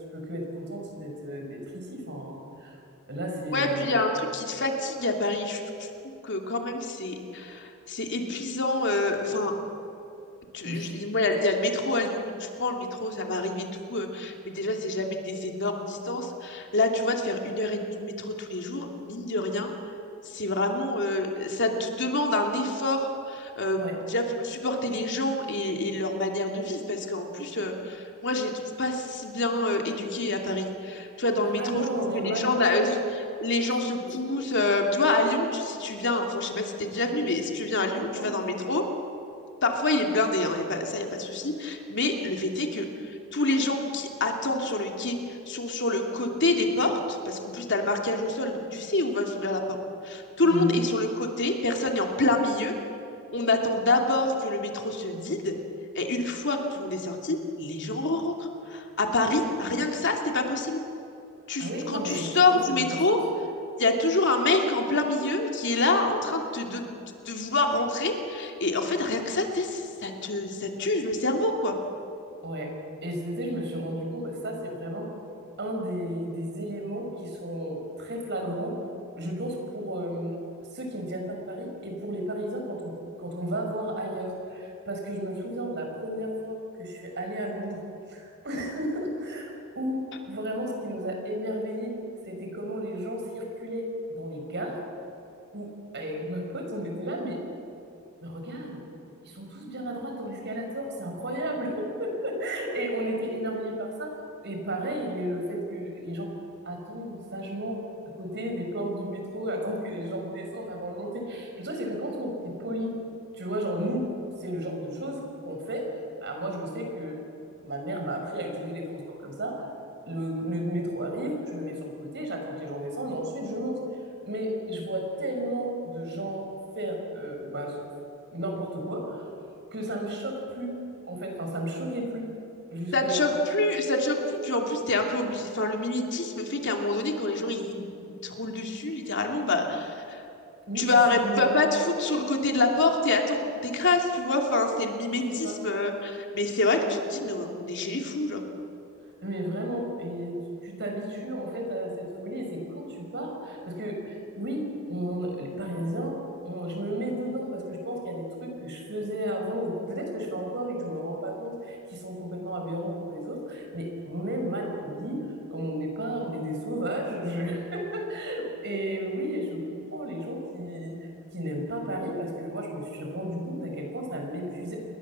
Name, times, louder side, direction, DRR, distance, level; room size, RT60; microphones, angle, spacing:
voice 1, 0.1-2.8 3.1-4.0 10.6-10.9 23.7-23.9 31.6-33.0 37.9-38.5 50.4-50.8 61.6-63.2 72.4-72.7 73.0-75.1 75.6-78.7 79.2-80.4 80.7-82.9 83.2-87.8 88.1-90.0 90.3-91.9 92.2-94.8 95.5-95.7 95.9-97.4 98.2-98.8 99.2-104.1 104.4-106.3 106.6-107.8 108.2-112.9 113.3-114.0 114.4-115.8 116.2-117.1 117.6-119.6 120.1-123.8 124.3-127.8 128.3-129.3 129.7-130.7 131.0-132.2 132.7-133.2 140.7-141.6 145.3-145.6 149.2-150.4 150.6-156.2 156.4-165.2 165.5-170.9 171.3-174.8, right 1 dB, 55° right, 2 dB, 6.2 m, -33 dB
voice 2, 3.5-5.9 6.2-9.5 10.5-19.7 20.2-23.8 24.1-28.5 28.8-32.9 33.1-38.8 39.6-49.8 50.0-52.7 53.3-55.5 55.9-58.3 58.7-60.8 61.5-63.2 63.8-67.0 67.3-71.7 132.9-140.2 140.8-148.4, left 2 dB, 60° left, 3 dB, 2.8 m, -27 dB
28.5 x 21.5 x 7.6 m, 2.8 s
head